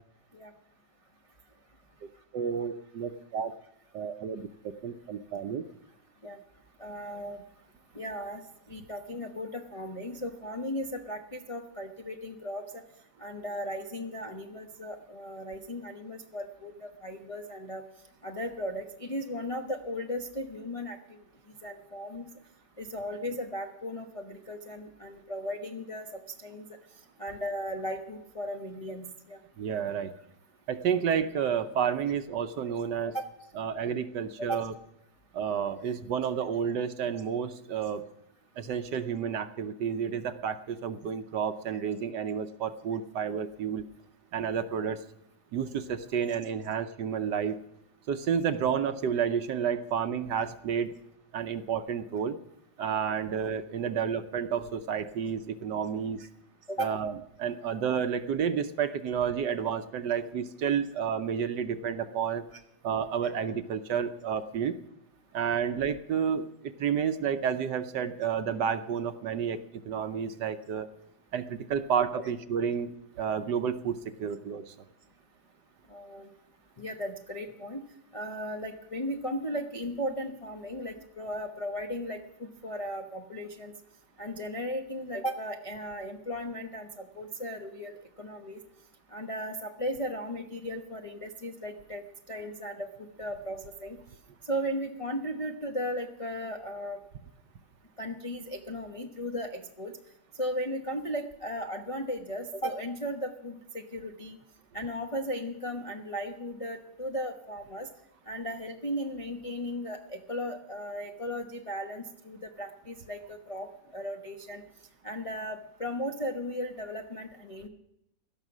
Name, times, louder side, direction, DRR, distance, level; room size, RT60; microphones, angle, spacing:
voice 1, 2.3-3.5 3.9-4.5 4.8-5.6 29.6-30.1 30.7-33.1 33.6-34.7 35.3-38.0 38.6-43.8 44.3-45.0 45.5-47.6 48.1-50.9 51.3-52.4 52.8-56.2 56.8-57.1 57.4-62.4 62.8-64.8 65.3-69.6 69.8-70.9 71.3-74.7, right 7 dB, 65° right, 10 dB, 1.2 m, -30 dB
voice 2, 6.8-7.4 7.9-12.8 13.2-17.8 18.2-21.2 21.6-22.3 22.8-26.6 27.2-29.4 33.1-33.3 34.4-34.7 56.7-57.0 62.5-62.6 75.9-76.3 76.8-77.8 78.1-83.7 84.2-88.6 89.1-94.0 94.4-97.0 98.0-99.9 100.4-104.4 104.7-107.9 108.3-113.7 113.9-114.6 115.0-117.7, equal, 35° left, 2 dB, 0.5 m, -36 dB
17.0 x 12.0 x 6.1 m, 0.82 s
omnidirectional pair, 2.2 m